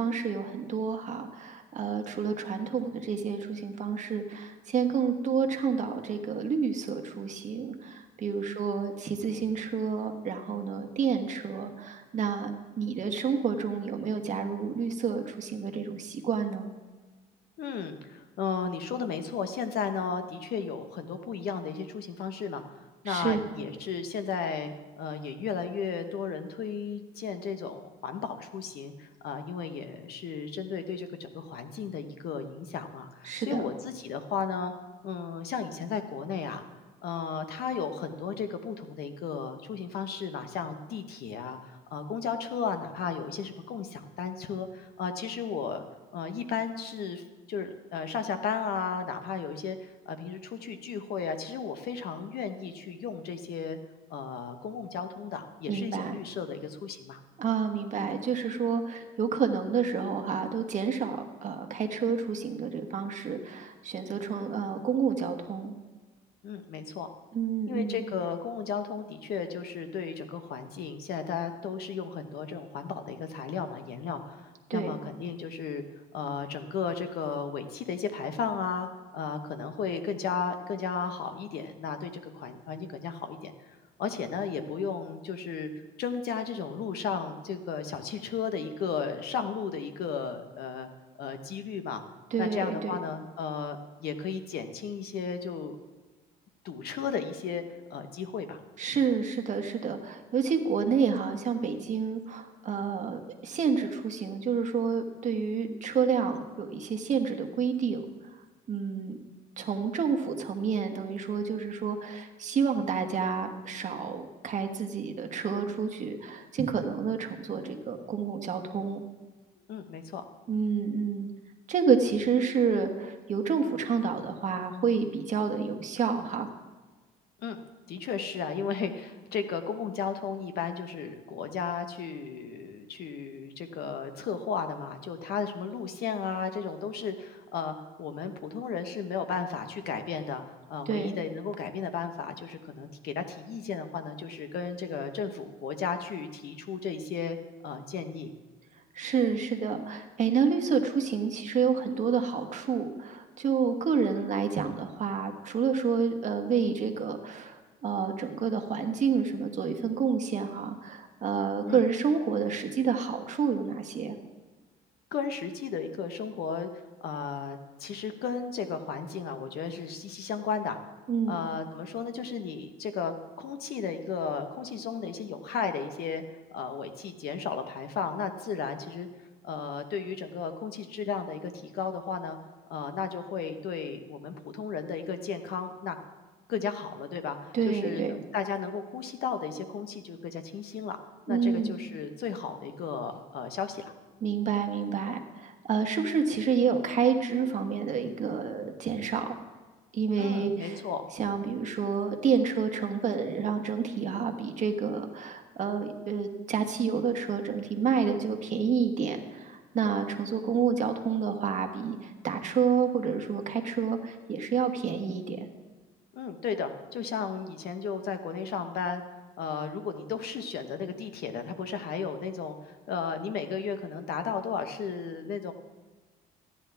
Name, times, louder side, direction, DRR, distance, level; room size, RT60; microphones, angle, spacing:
voice 1, 0.0-12.5 12.8-16.6 23.1-23.4 33.2-33.7 55.7-56.2 57.4-65.7 67.3-68.0 74.7-74.9 92.3-92.9 98.8-108.0 108.7-109.2 109.6-119.0 120.5-121.3 121.7-126.5 140.9-141.1 148.9-164.2 171.1-171.4 187.5-188.1 191.3-191.7 194.2-199.3 199.9-200.8 201.1-215.5, right 6 dB, 45° right, 5 dB, 1.2 m, -29 dB
voice 2, 17.6-34.7 35.0-36.6 37.0-45.8 46.1-47.2 47.5-53.8 54.1-57.2 66.4-67.1 67.7-75.8 76.1-78.9 79.1-83.5 84.0-85.7 86.0-90.9 91.2-92.0 92.4-95.8 96.6-97.6 97.9-98.6 119.7-120.2 127.4-127.6 127.9-140.4 140.7-147.4 147.6-148.3 161.6-161.8 165.1-170.8 171.3-176.2 176.5-179.1 179.4-182.4 182.7-186.0 186.5-191.0 191.3-193.9 200.2-201.0 216.1-219.0 219.4-225.5, left 6 dB, 70° left, 9 dB, 1.0 m, -34 dB
14.0 x 9.9 x 3.4 m, 1.3 s
cardioid pair, 110°, 17 cm